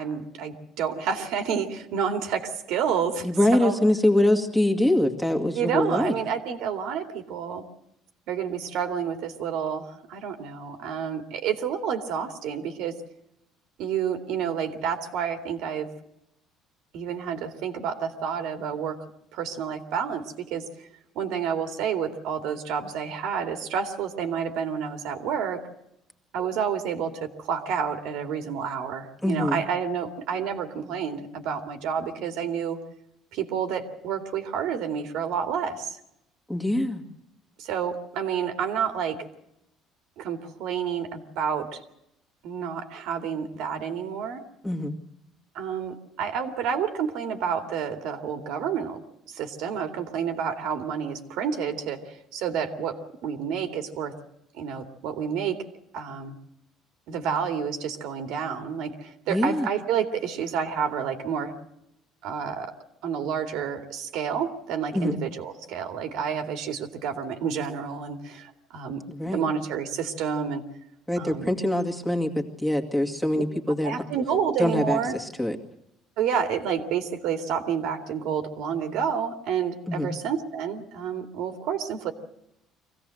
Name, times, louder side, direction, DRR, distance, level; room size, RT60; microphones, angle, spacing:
voice 1, 0.0-3.8 5.5-7.7 8.3-13.0 13.8-15.9 16.9-19.0 19.3-20.9 21.1-25.6 26.3-32.8 33.3-36.0 37.6-39.2 40.2-41.8 42.4-44.4 45.5-49.0 49.3-54.1 54.5-55.6 55.9-56.3 57.1-61.5 62.2-62.7 63.0-70.6 71.2-71.6 73.3-73.4 73.8-75.2 76.2-82.1, right 7 dB, 70° right, 7 dB, 2.4 m, -29 dB
voice 2, 3.2-6.1 29.2-29.6 36.5-37.0 44.6-44.9 59.3-59.7 64.9-65.2 69.1-69.5 71.1-74.0 74.6-75.6 79.9-80.1, left 1 dB, ahead, 3 dB, 2.1 m, -24 dB
24.0 x 16.5 x 7.8 m, 0.82 s
cardioid pair, 140°, 0 cm